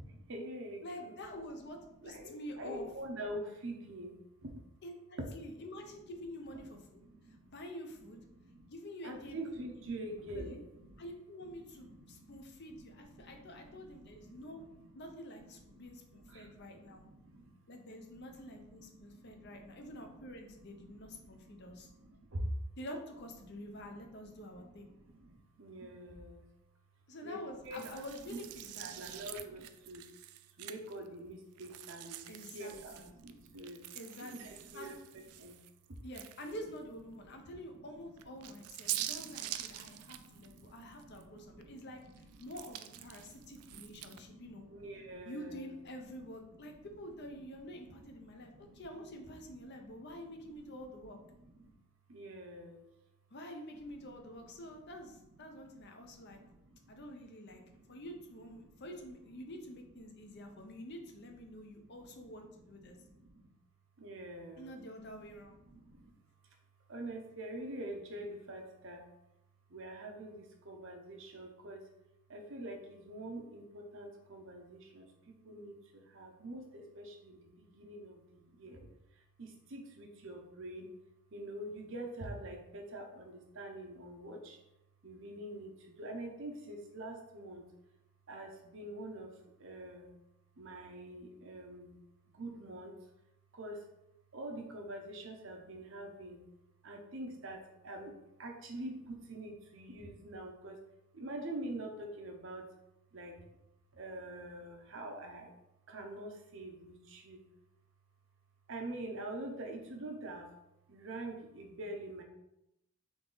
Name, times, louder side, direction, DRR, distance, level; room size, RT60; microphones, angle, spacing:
voice 1, 0.0-1.2 2.0-4.5 6.4-7.5 7.9-8.7 9.0-11.1 11.5-17.5 18.1-22.6 23.4-26.4 27.2-28.0 28.3-30.1 30.6-33.8 34.2-35.6 37.1-42.6 42.9-45.8 46.2-46.8 47.1-51.7 52.1-52.8 54.0-57.1 57.5-58.1 58.6-58.9 60.1-63.5 64.0-66.1 66.9-69.1 69.7-71.8 72.3-78.9 79.1-80.9 81.3-84.6 85.0-87.6 88.3-90.1 90.6-92.0 92.3-93.0 93.5-93.8 94.3-96.4 96.8-100.8 101.1-102.7 103.1-103.4 103.9-105.5 105.9-107.4 108.7-110.5 110.9-112.2, right 1 dB, 55° right, 3 dB, 0.8 m, -47 dB
voice 2, 0.8-1.8 2.0-2.9 4.8-7.0 7.5-8.2 8.7-9.5 10.3-10.6 11.0-14.6 14.9-17.0 17.7-21.9 22.8-24.9 27.1-29.2 32.3-32.7 33.0-33.1 33.9-34.4 34.7-34.9 36.0-42.0 42.4-44.7 45.3-51.2 53.3-56.4 56.9-57.6 57.9-63.0 64.6-65.6, equal, 50° left, 3 dB, 0.7 m, -48 dB
sound 1, 27.7-31.1 31.6-36.8 37.2-37.3 38.2-41.2 41.6-44.2, right 13 dB, 85° right, 0.3 m, -45 dB
3.9 x 3.5 x 3.8 m, 0.85 s
head